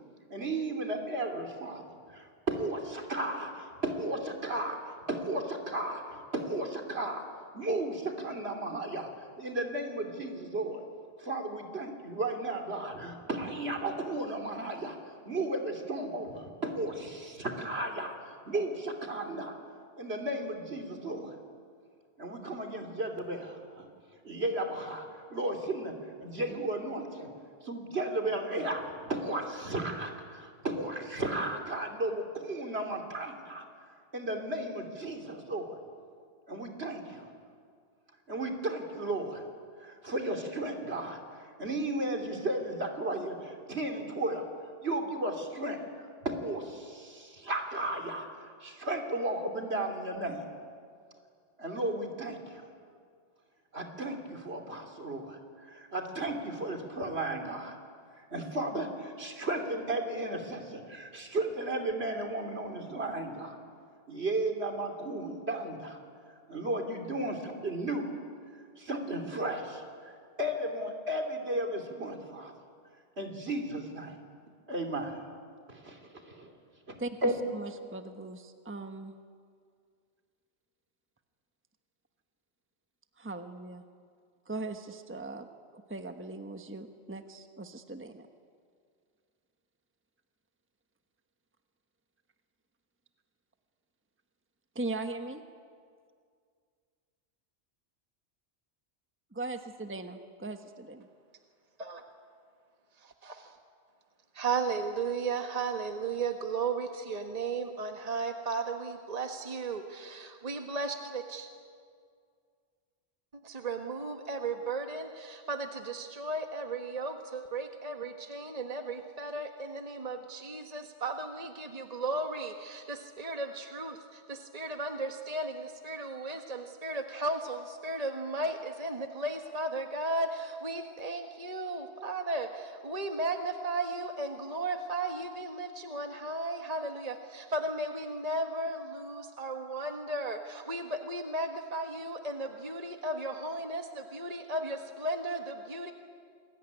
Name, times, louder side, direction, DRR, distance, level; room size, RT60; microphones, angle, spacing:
voice 1, 0.3-1.8 2.1-7.2 7.5-9.1 9.4-10.8 11.2-15.0 15.2-19.6 20.0-21.4 22.2-23.9 24.2-25.9 26.2-27.3 27.6-33.6 34.1-35.8 36.5-37.3 38.3-39.4 39.8-44.4 44.8-50.5 51.6-52.6 53.7-57.8 58.3-63.6 64.1-66.0 66.5-68.1 68.8-70.1 70.4-72.5 73.2-74.2 74.7-75.3 75.7-76.5 76.9-77.3, right 1 dB, 70° right, 3 dB, 3.3 m, -34 dB
voice 2, 77.0-79.1 83.2-83.8 84.5-85.5 85.7-88.3 94.7-95.4 99.3-101.1, right 2 dB, 10° right, 7 dB, 1.2 m, -39 dB
voice 3, 104.3-111.5 113.4-145.9, right 3 dB, 35° right, 5 dB, 1.6 m, -35 dB
28.0 x 21.0 x 10.0 m, 2.1 s
omnidirectional pair, 1.1 m